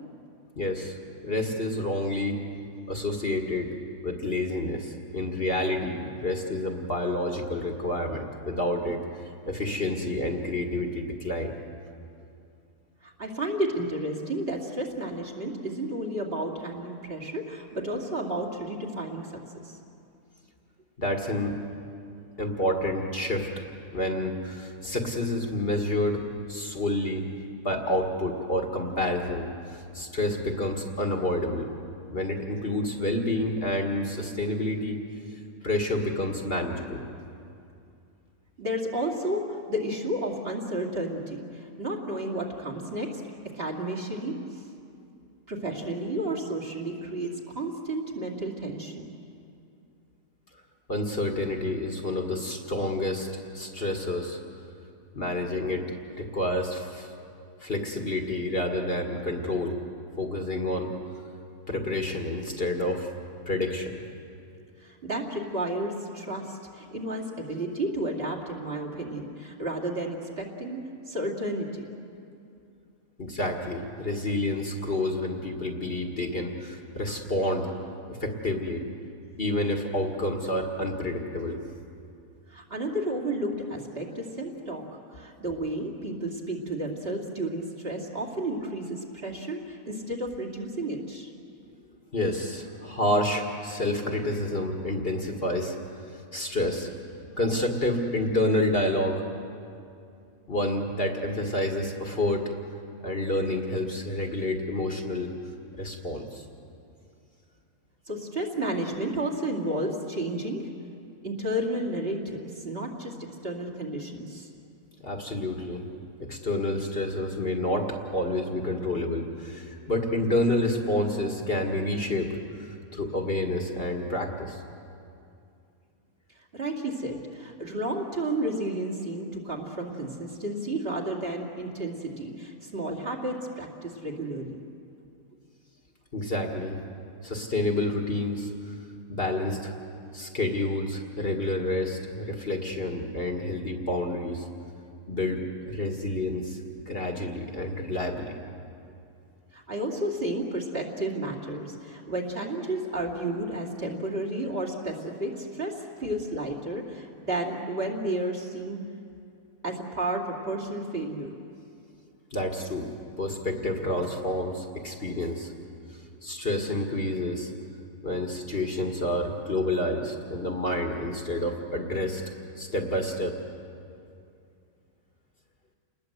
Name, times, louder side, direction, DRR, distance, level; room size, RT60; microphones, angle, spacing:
voice 1, 0.6-1.0 1.2-2.4 2.9-3.7 4.0-9.0 9.5-11.5 21.0-21.6 22.4-23.5 23.9-27.2 27.6-31.7 32.1-35.0 35.6-37.0 50.9-53.3 53.5-54.4 55.1-55.9 56.1-57.1 57.6-59.8 60.2-60.9 61.7-63.1 63.5-64.0 73.2-77.7 78.1-78.8 79.4-81.6 92.1-95.8 96.3-96.9 97.4-99.2 100.5-102.5 103.0-105.3 105.8-106.4 115.0-115.9 116.2-122.3 122.6-122.7 122.9-124.6 136.1-136.8 137.2-138.7 139.1-139.7 140.1-144.5 145.1-146.6 146.9-148.4 162.3-162.9 163.2-165.5 166.2-167.5 168.0-172.2 172.6-173.4, left 1 dB, 40° left, 3 dB, 2.1 m, -29 dB
voice 2, 13.0-19.3 19.6-19.7 38.6-44.6 45.5-49.0 64.8-71.9 82.5-84.8 85.1-91.3 108.1-110.7 111.2-113.2 113.4-114.5 126.5-134.6 149.5-158.9 159.6-161.4, right 1 dB, 40° right, -1 dB, 2.9 m, -32 dB
29.0 x 20.0 x 8.0 m, 2.5 s
omnidirectional pair, 1.5 m